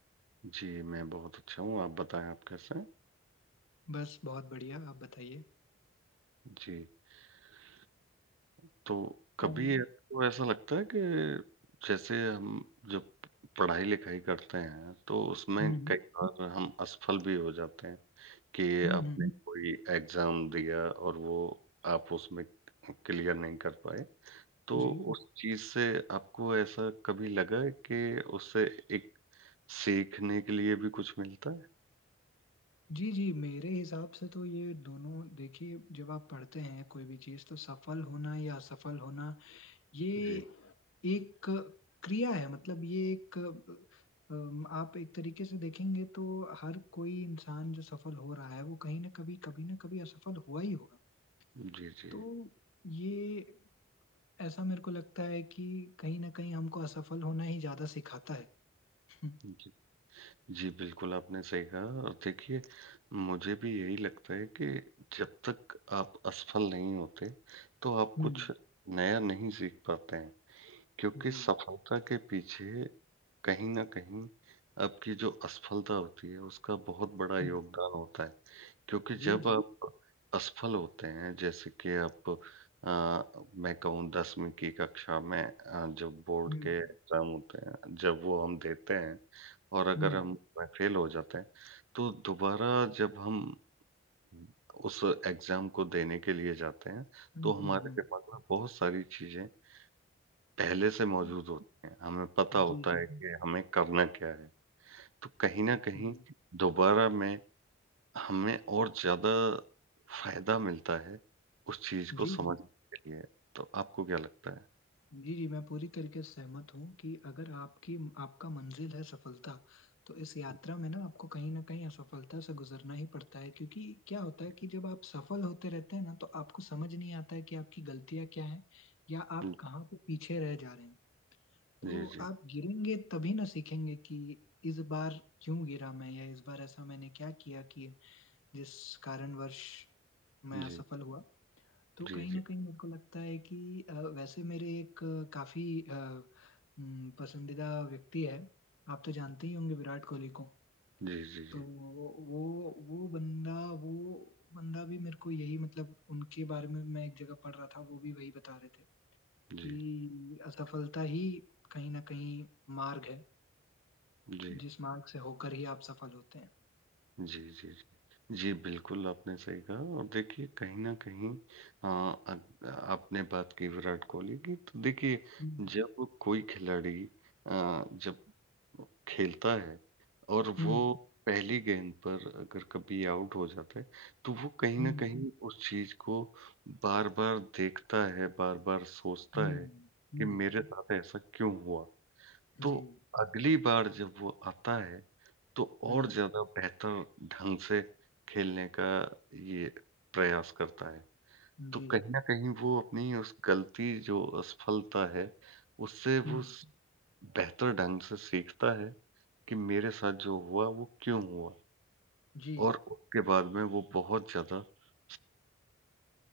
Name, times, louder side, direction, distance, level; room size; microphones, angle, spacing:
voice 1, 0.4-2.9 6.5-6.9 7.1-7.8 8.9-11.4 11.8-13.0 13.6-21.6 21.8-22.4 22.8-24.4 24.7-29.0 29.4-31.6 40.3-40.4 51.6-52.2 59.4-59.5 60.1-64.8 65.1-65.6 65.9-68.1 68.4-68.5 68.9-72.9 73.4-74.3 74.8-79.9 80.3-93.6 94.3-94.5 94.7-97.8 98.1-99.8 100.6-104.5 104.9-105.1 105.4-106.2 106.5-107.4 108.1-109.6 110.1-111.2 111.7-112.6 113.0-113.3 113.5-114.6 129.4-129.5 131.8-132.3 140.5-140.8 142.0-142.3 151.0-151.6 159.5-159.8 164.3-164.6 167.2-167.8 168.3-177.1 177.5-178.2 179.1-179.8 180.3-181.0 181.3-189.7 190.2-191.9 192.2-192.3 192.6-192.8 193.1-195.0 195.6-197.9 198.3-199.7 200.1-201.0 201.7-206.6 207.2-208.9 209.5-211.5 212.6-212.8 213.1-214.6 215.1-215.2, right 4 dB, 85° right, 0.8 m, -34 dB
voice 2, 3.9-5.4 9.4-9.8 15.6-16.0 18.8-19.2 24.7-25.1 32.9-40.7 41.0-41.7 42.0-44.0 44.3-50.9 52.1-52.5 52.8-53.6 54.4-58.5 59.1-59.4 68.2-68.5 71.1-71.5 77.4-77.6 79.1-79.5 86.5-86.9 89.9-90.2 97.3-98.0 101.2-101.3 102.5-102.8 105.9-106.2 112.1-112.6 115.1-130.9 131.8-134.4 134.6-139.8 140.4-141.2 142.0-148.5 148.9-150.5 151.5-158.7 159.6-161.4 161.7-163.2 164.5-166.5 175.4-175.7 180.6-180.9 184.8-185.1 189.3-189.8 190.1-190.4 192.6-192.9 195.9-196.1 201.6-202.0 206.2-206.5 212.3-212.7, left 2 dB, 85° left, 1.2 m, -40 dB
19.0 x 15.5 x 2.7 m
head